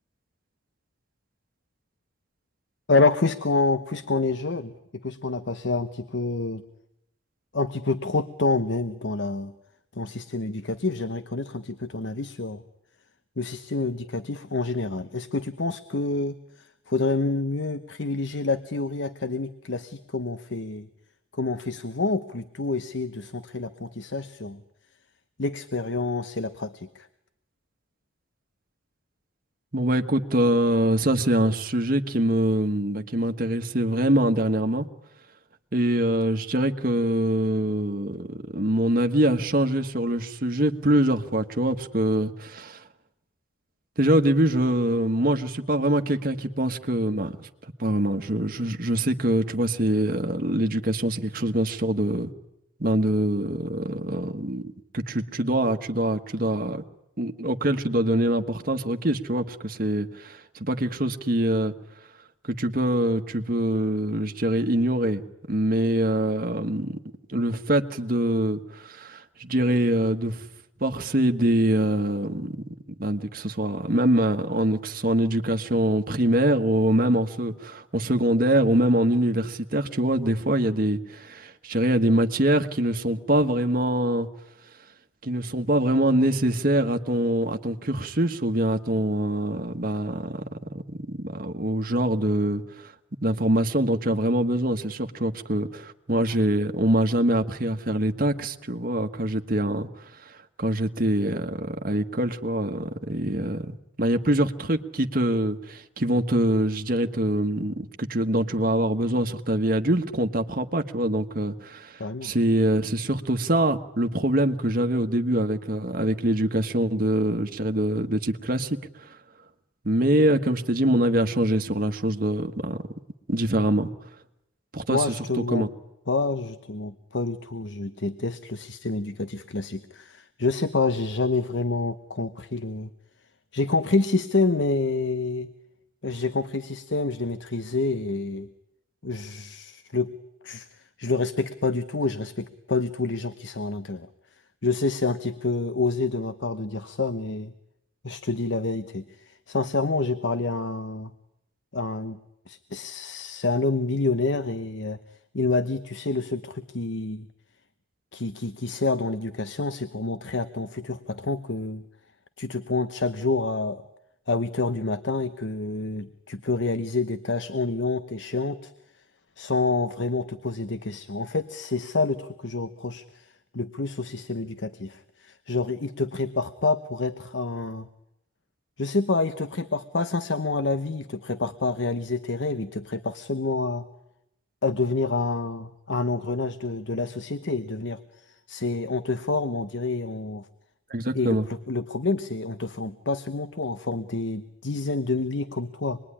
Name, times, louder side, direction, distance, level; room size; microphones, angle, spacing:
voice 1, 2.9-6.6 7.5-9.5 9.9-12.6 13.4-20.9 21.3-24.6 25.4-27.1 112.0-112.3 124.9-125.7 126.1-132.9 133.5-135.5 136.0-138.5 139.0-140.1 140.4-140.7 141.0-144.1 144.6-147.5 148.0-151.1 151.7-152.2 152.5-155.0 155.3-157.3 158.1-161.8 162.4-163.8 164.3-168.7 169.4-177.9 178.8-183.9 184.6-188.0 188.5-190.5 191.1-196.0, left 3 dB, 70° left, 0.9 m, -27 dB
voice 2, 29.7-34.9 35.7-42.8 44.0-47.5 47.8-52.3 52.8-54.6 54.9-56.8 57.2-61.7 62.4-65.2 65.5-66.9 67.3-70.5 70.8-72.6 73.0-84.3 85.2-90.4 90.7-90.8 91.1-92.9 93.2-99.9 100.2-100.3 100.6-119.1 119.8-122.8 123.3-123.9 124.7-125.0 125.5-125.7 190.9-191.5, right 1 dB, 45° right, 1.4 m, -24 dB
26.0 x 21.5 x 10.0 m
head